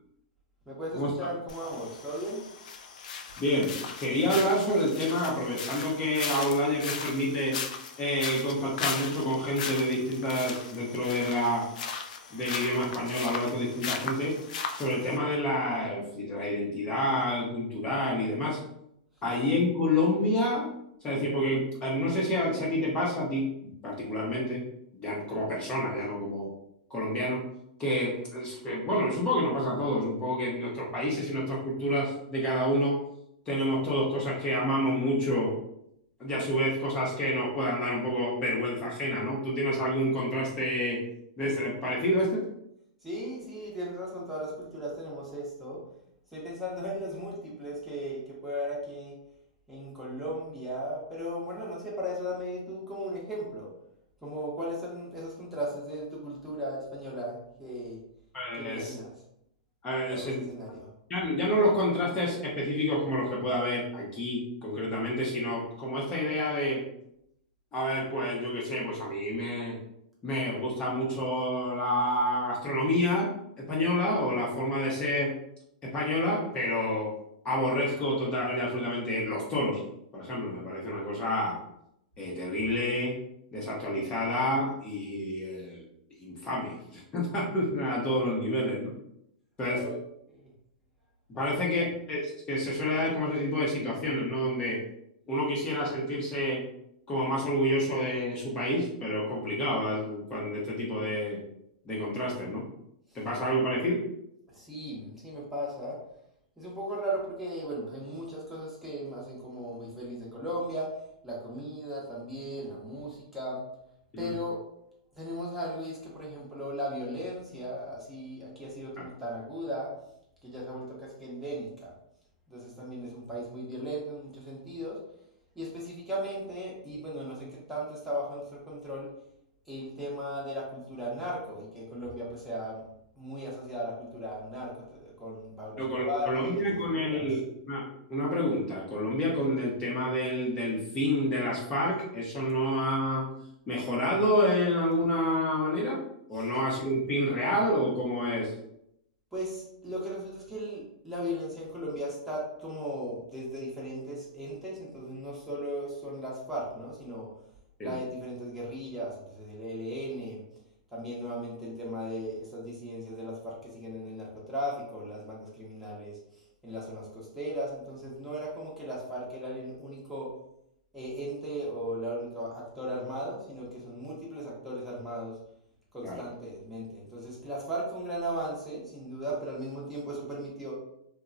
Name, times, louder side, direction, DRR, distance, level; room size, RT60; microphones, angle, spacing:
voice 1, 0.7-2.4 43.0-45.8 46.3-49.2 49.7-53.7 54.2-58.0 58.6-59.1 60.1-60.9 89.7-90.0 90.3-90.5 91.3-91.8 104.5-106.0 106.6-110.9 111.2-113.6 114.2-114.6 115.2-119.9 120.4-121.9 122.5-125.0 125.6-129.1 129.7-132.8 133.2-137.2 146.3-146.5 149.3-157.3 157.8-160.4 160.9-166.2 166.6-170.3 170.9-175.3 175.9-180.8, equal, 5° right, -6 dB, 0.8 m, -37 dB
sound 1, 1.5-15.2, left 6 dB, 70° left, 0.3 m, -38 dB
voice 2, 3.4-7.6 8.0-11.7 12.3-14.3 14.7-18.6 19.2-20.7 21.0-24.6 24.9-26.5 26.9-27.4 27.8-33.0 33.5-35.5 36.2-41.0 41.4-42.4 58.3-58.9 59.8-60.5 61.1-66.8 67.7-69.8 70.2-75.3 75.9-77.1 77.4-79.8 80.1-81.6 82.2-83.2 83.5-85.8 86.2-88.9 89.6-89.8 91.3-94.8 95.3-96.6 97.1-101.4 101.9-102.6 103.1-104.0 114.1-114.3 119.0-119.1 135.8-137.8 138.1-143.2 143.7-146.0 146.3-148.5 157.8-157.9 176.0-176.2, left 1 dB, 20° left, -5 dB, 0.7 m, -29 dB
2.9 x 2.2 x 2.5 m, 0.76 s
hypercardioid pair, 135°, 4 cm